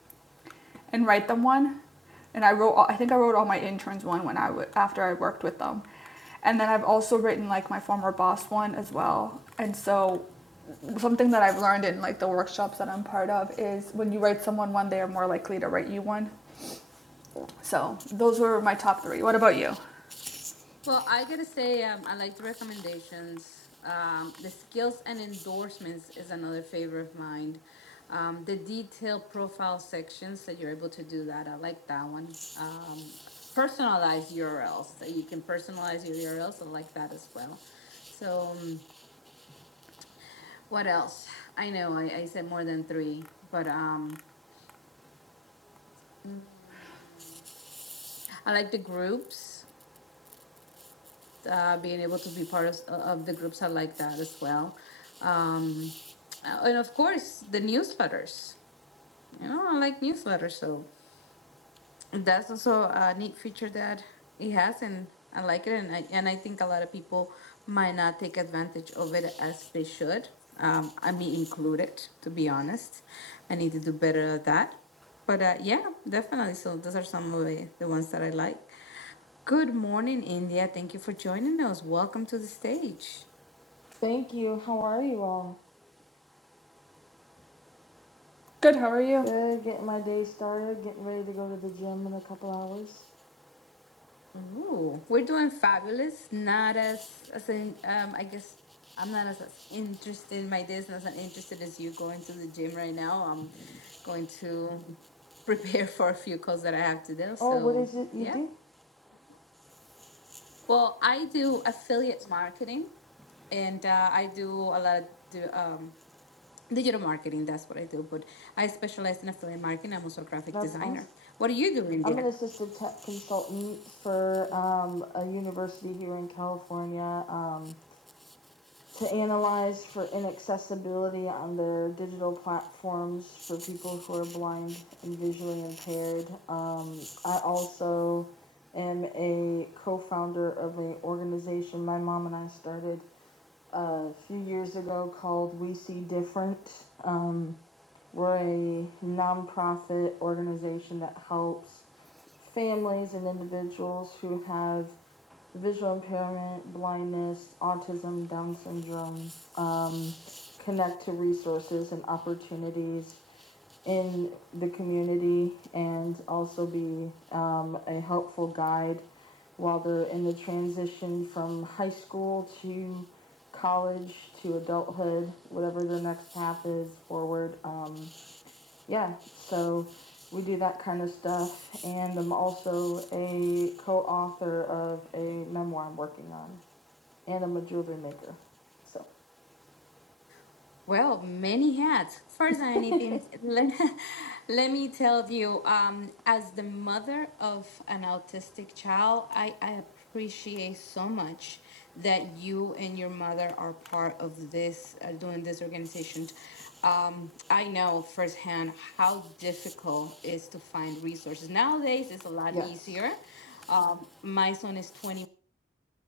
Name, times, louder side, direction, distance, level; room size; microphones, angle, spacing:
voice 1, 0.9-1.8 2.3-10.3 10.7-16.8 17.4-20.5 46.8-47.0 47.9-48.2 88.6-89.3, equal, ahead, 1.1 m, -26 dB
voice 2, 20.9-33.1 33.6-38.8 40.2-43.3 43.5-44.2 46.2-47.4 48.3-49.6 51.4-55.9 56.4-58.5 59.3-60.8 62.1-70.3 70.6-74.7 75.3-79.1 79.5-83.2 94.3-98.5 99.0-105.0 105.5-107.8 108.2-108.4 110.7-112.9 113.5-115.1 115.3-115.9 116.7-121.0 121.4-122.2 190.9-199.8 200.1-215.3, left 4 dB, 60° left, 0.8 m, -30 dB
voice 3, 84.0-85.6 89.2-93.0 107.4-108.5 120.5-121.1 122.0-127.7 128.9-138.3 138.7-143.0 143.7-147.5 148.1-151.8 152.4-154.9 155.5-163.5 163.9-173.1 173.5-178.1 178.9-186.6 187.3-188.4 188.9-189.1 192.7-193.2 212.5-213.0, left 1 dB, 25° left, 0.9 m, -32 dB
17.5 x 17.0 x 2.6 m
head